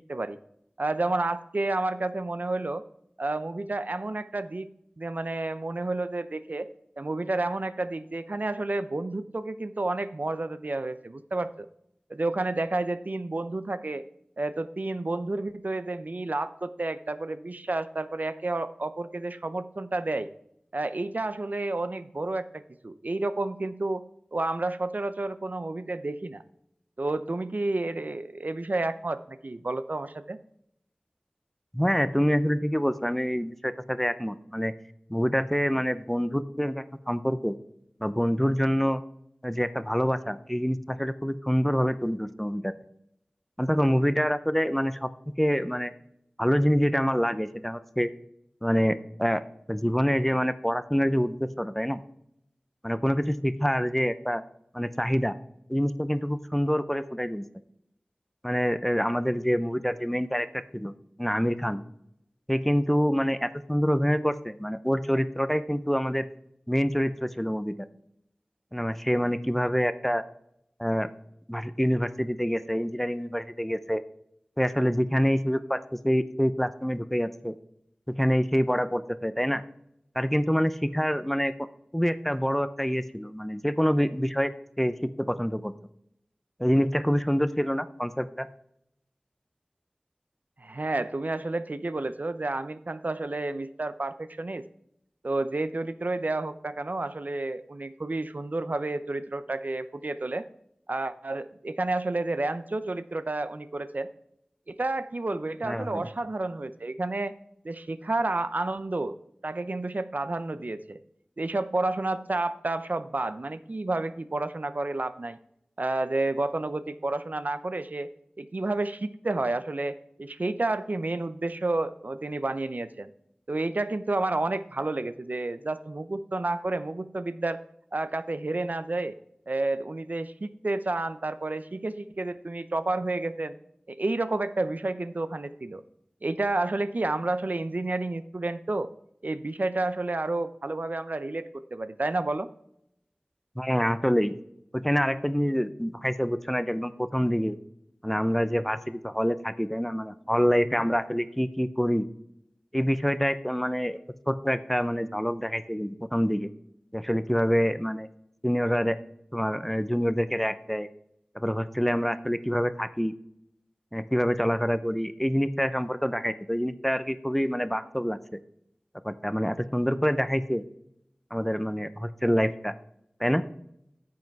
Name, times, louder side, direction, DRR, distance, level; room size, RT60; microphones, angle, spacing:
voice 1, 0.8-2.8 3.2-4.7 5.0-6.7 7.0-11.7 12.1-14.1 14.4-20.3 20.7-24.0 24.3-26.4 27.0-30.4 90.6-94.6 95.2-100.4 100.9-104.1 104.7-107.3 107.6-109.1 109.4-111.0 111.4-115.4 115.8-118.1 118.4-123.1 123.5-127.6 127.9-129.1 129.5-133.6 133.9-135.8 136.2-138.9 139.2-142.5, right 2 dB, 65° right, 12 dB, 0.5 m, -30 dB
voice 2, 31.7-34.7 35.1-37.6 38.0-39.0 39.4-42.7 43.6-45.1 45.4-45.9 46.4-48.1 48.6-49.4 49.7-52.0 52.8-54.4 54.7-55.4 55.7-57.4 58.4-60.5 60.7-60.9 61.2-61.8 62.5-66.3 66.7-67.7 68.7-70.2 70.8-71.1 71.5-74.0 74.6-77.6 78.1-79.6 80.2-81.5 81.9-84.5 84.8-85.7 86.6-88.5 105.6-106.1 143.6-144.3 144.7-147.6 148.0-152.1 152.7-154.0 154.3-156.5 156.9-158.1 158.4-159.0 159.3-160.9 161.3-163.1 163.9-168.2 169.0-170.6 171.3-172.7 173.2-173.4, equal, 5° left, 13 dB, 0.6 m, -26 dB
9.4 x 7.6 x 4.6 m, 0.75 s
wide cardioid pair, 50°, 3 cm